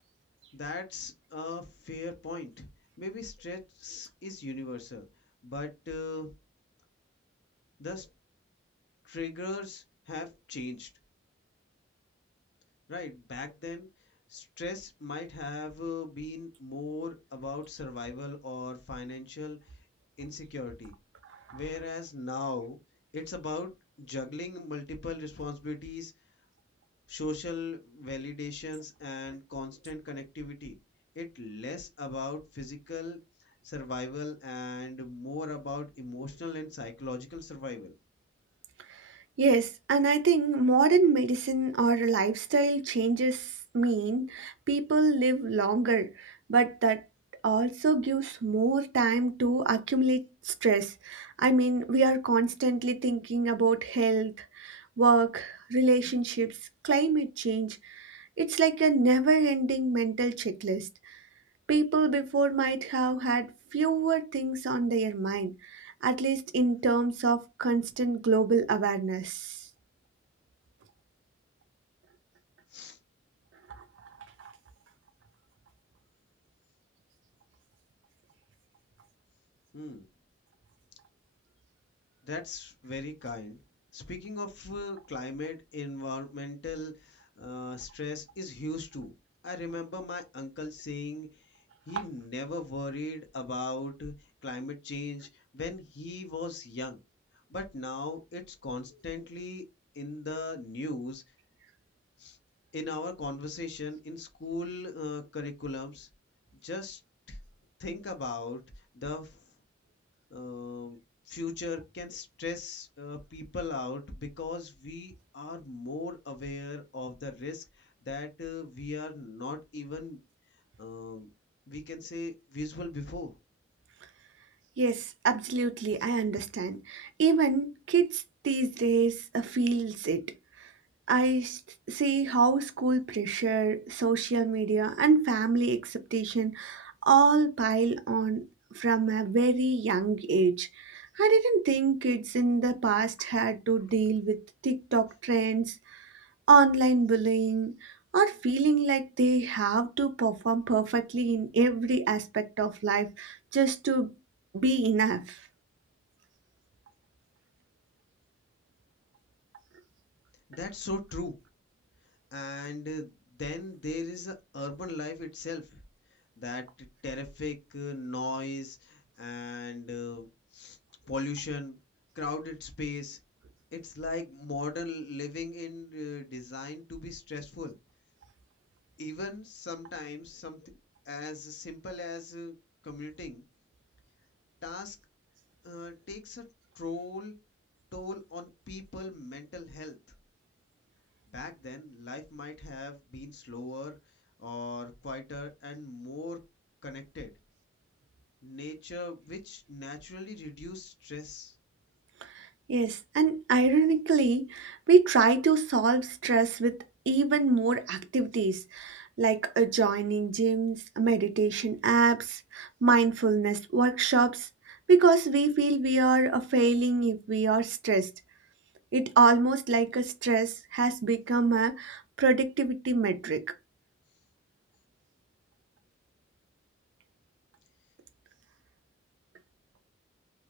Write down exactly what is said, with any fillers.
That's a fair point. Maybe stress is universal, but uh, the s- triggers have changed. Right, back then, stress might have uh, been more about survival or financial insecurity, whereas now it's about juggling multiple responsibilities, social validations, and constant connectivity. It less about physical survival and more about emotional and psychological survival. Yes, and I think modern medicine or lifestyle changes mean people live longer, but that also gives more time to accumulate stress. I mean, we are constantly thinking about health, work, relationships, climate change. It's like a never ending mental checklist. People before might have had fewer things on their mind, at least in terms of constant global awareness. Hmm. That's very kind. Speaking of uh, climate, environmental uh, stress is huge too. I remember my uncle saying he never worried about climate change when he was young, but now it's constantly in the news, in our conversation, in school uh, curriculums. Just think about the um, future can stress uh, people out because we are more aware of the risk that uh, we are not even um, we can say visual before. Yes, absolutely, I understand. Even kids these days uh, feels it. I s- see how school pressure, social media, and family expectation all pile on from a very young age. I didn't think kids in the past had to deal with TikTok trends, online bullying, or feeling like they have to perform perfectly in every aspect of life just to be enough. That's so true. And uh, then there is a urban life itself, that terrific uh, noise and uh, pollution, crowded space. It's like modern living in uh, designed to be stressful. Even sometimes something as simple as uh, commuting task uh, takes a troll toll on people mental health. Back then life might have been slower or quieter and more connected nature, which naturally reduce stress. Yes, and ironically, we try to solve stress with even more activities like uh, joining gyms, meditation apps, mindfulness workshops because we feel we are uh, failing if we are stressed. It almost like a stress has become a productivity metric.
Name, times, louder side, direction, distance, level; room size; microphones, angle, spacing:
voice 1, 0.5-2.7 3.0-5.1 5.4-6.3 7.8-8.1 9.0-10.9 12.9-13.9 14.3-19.6 20.2-20.9 21.5-22.8 23.1-23.7 24.0-26.1 27.1-30.8 31.2-33.2 33.6-37.9 72.7-73.0 79.7-80.0 82.2-83.6 83.9-89.1 89.4-91.3 91.9-94.1 94.4-95.3 95.5-97.0 97.5-99.6 99.9-101.2 102.2-102.4 102.7-106.1 106.6-107.0 107.3-107.4 107.8-108.6 108.9-109.4 110.3-111.0 111.3-120.2 120.8-121.3 121.7-123.3 143.2-143.3 160.5-161.4 162.3-163.1 163.4-165.8 166.4-170.8 171.0-171.8 172.2-173.2 173.7-177.8 179.0-180.7 181.1-182.6 182.8-183.4 184.6-185.0 185.6-186.4 186.7-187.3 187.9-190.0 191.3-194.0 194.4-196.4 196.8-197.3 198.4-201.5, left 3 dB, 65° left, 0.6 m, -38 dB
voice 2, 39.4-47.0 47.4-56.5 56.8-60.9 61.7-69.6 124.8-130.3 131.1-131.6 131.9-138.5 138.7-145.7 146.5-154.1 154.5-155.4 202.7-206.8 207.1-214.5 214.9-218.1 218.9-223.4, right 4 dB, 75° right, 0.4 m, -26 dB
3.1 x 2.4 x 2.5 m
head